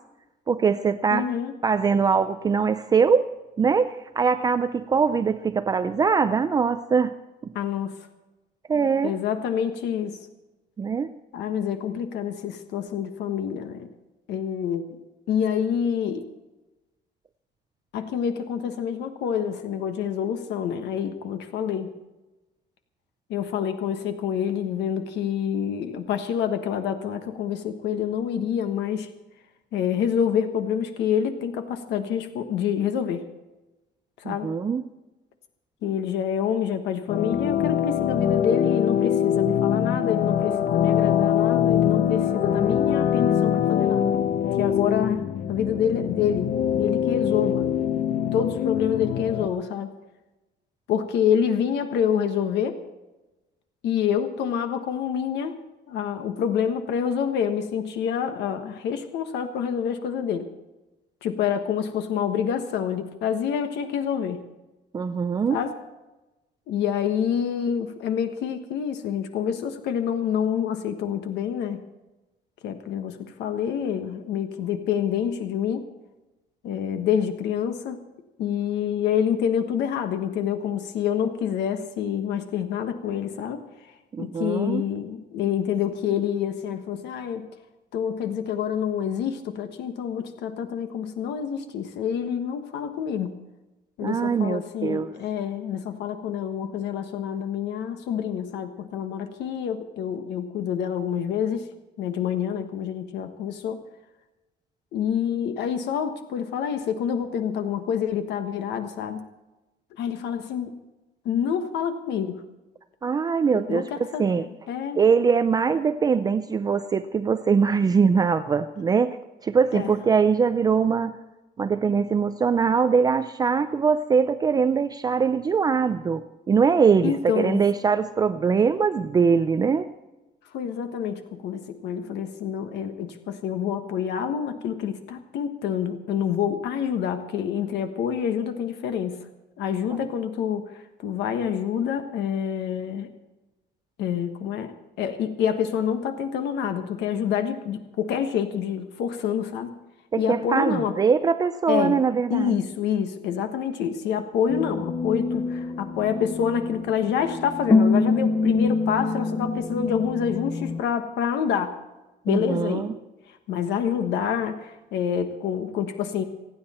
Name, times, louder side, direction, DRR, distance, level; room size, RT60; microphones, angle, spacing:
voice 1, 0.5-1.3 1.6-3.3 3.6-7.1 8.7-9.1 10.8-11.1 34.2-34.8 64.9-65.6 84.1-84.9 94.0-95.1 113.0-114.5 115.0-119.2 119.4-121.1 121.6-129.9 140.0-140.1 150.1-152.5 162.3-162.9, right 5 dB, 20° right, 10 dB, 0.5 m, -22 dB
voice 2, 1.1-1.5 7.5-7.9 9.0-10.2 11.3-13.9 14.3-15.0 15.3-16.3 17.9-21.9 23.3-29.1 29.7-33.2 34.2-34.5 35.8-44.2 44.6-47.7 48.3-49.9 50.9-52.8 53.8-55.6 55.9-60.5 61.2-64.4 65.5-65.7 66.7-71.8 72.6-75.9 76.6-78.0 78.4-83.9 84.2-87.5 87.9-93.4 94.0-101.7 102.0-103.8 104.9-109.2 110.0-110.7 111.2-112.4 113.5-115.1 119.7-119.9 127.0-127.6 130.5-139.3 139.6-143.1 144.0-144.7 145.0-149.7 150.2-151.0 151.7-152.0 152.3-161.8 162.2-162.9 163.3-166.2, left 8 dB, 80° left, 7 dB, 1.3 m, -27 dB
sound 1, 37.1-49.5, left 9 dB, 55° left, 0.8 m, -23 dB
sound 2, 154.5-160.8, left 4 dB, 20° left, 0.8 m, -25 dB
28.5 x 9.7 x 4.3 m, 1.0 s
cardioid pair, 165°, 17 cm